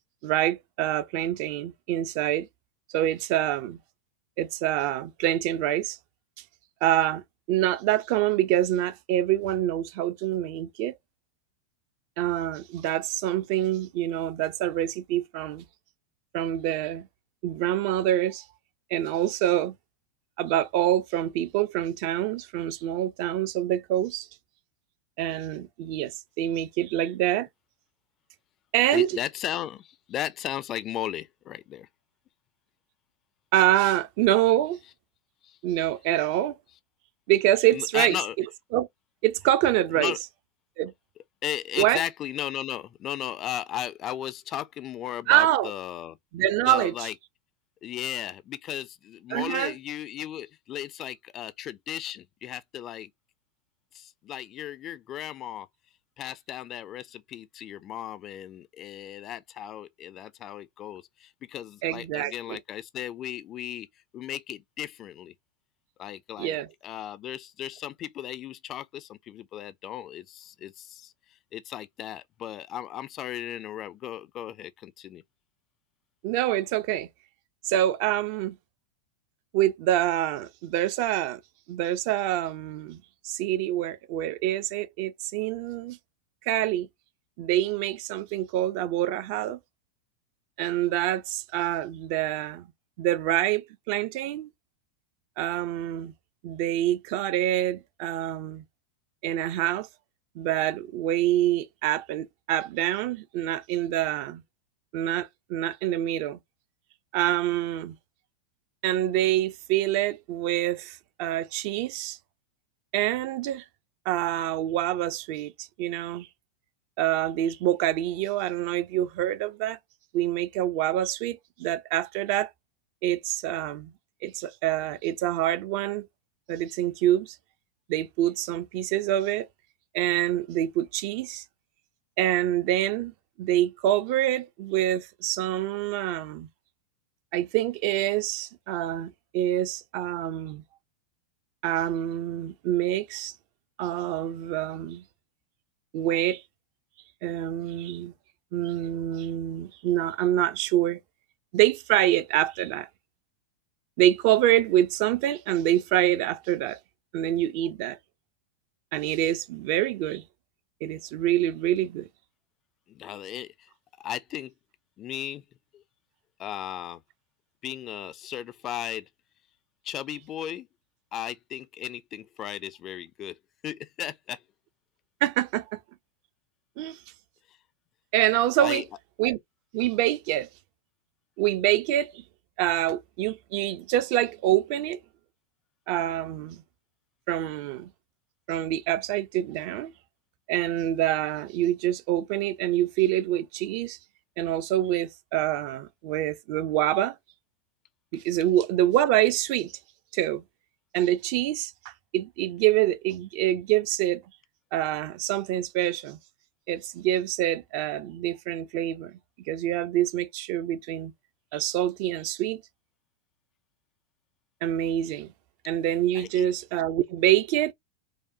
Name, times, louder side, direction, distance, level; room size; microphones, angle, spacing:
voice 1, 0.2-2.5 2.9-3.8 4.4-6.0 6.8-7.2 7.5-11.0 12.2-15.7 16.3-17.1 17.4-18.5 18.9-19.8 20.4-24.3 25.2-27.5 28.7-29.1 33.5-34.8 35.6-36.6 37.3-38.2 38.7-38.9 39.2-40.1 40.8-40.9 41.8-42.0 45.3-45.7 46.3-47.1 49.3-49.7 61.8-62.6 66.4-66.7 76.2-77.1 77.6-78.6 79.5-81.4 81.7-86.0 86.4-86.9 87.4-89.6 90.6-92.7 93.0-94.5 95.4-96.1 96.4-98.6 99.2-99.9 100.4-104.4 104.9-106.4 107.1-107.9 108.8-112.2 112.9-113.6 114.1-116.3 117.0-119.8 120.1-122.5 123.0-123.9 124.2-126.1 126.5-127.4 127.9-129.5 129.9-131.4 132.2-133.1 133.4-136.5 137.3-140.6 141.6-143.3 143.8-145.0 145.9-146.4 147.2-148.1 148.5-151.0 151.5-152.9 154.0-156.8 157.1-158.0 158.9-160.2 160.8-162.1 175.2-175.8 176.8-177.0 178.1-178.8 179.2-179.4 179.7-180.5 181.4-182.2 182.6-185.0 185.9-186.6 187.3-187.9 188.5-189.9 190.5-194.0 194.4-197.2 198.1-199.7 200.1-200.4 200.9-204.2 204.7-206.2 206.7-209.2 209.5-211.1 211.5-212.6 214.6-215.3 215.7-217.7, right 13 dB, 45° right, 0.4 m, -26 dB
voice 2, 28.9-31.9 35.4-35.8 37.7-38.4 39.9-40.2 41.4-46.2 46.6-47.1 47.8-53.1 53.9-55.7 56.2-63.9 64.1-65.3 66.0-75.2 162.9-163.7 164.0-164.5 165.0-165.4 165.7-165.8 166.4-167.0 167.6-169.1 169.8-170.7 171.1-173.4 173.6-174.4 177.5-177.6 178.6-178.8 216.1-216.5, left 11 dB, 30° left, 0.3 m, -36 dB
4.9 x 2.1 x 2.5 m
figure-of-eight pair, 90°, 0 cm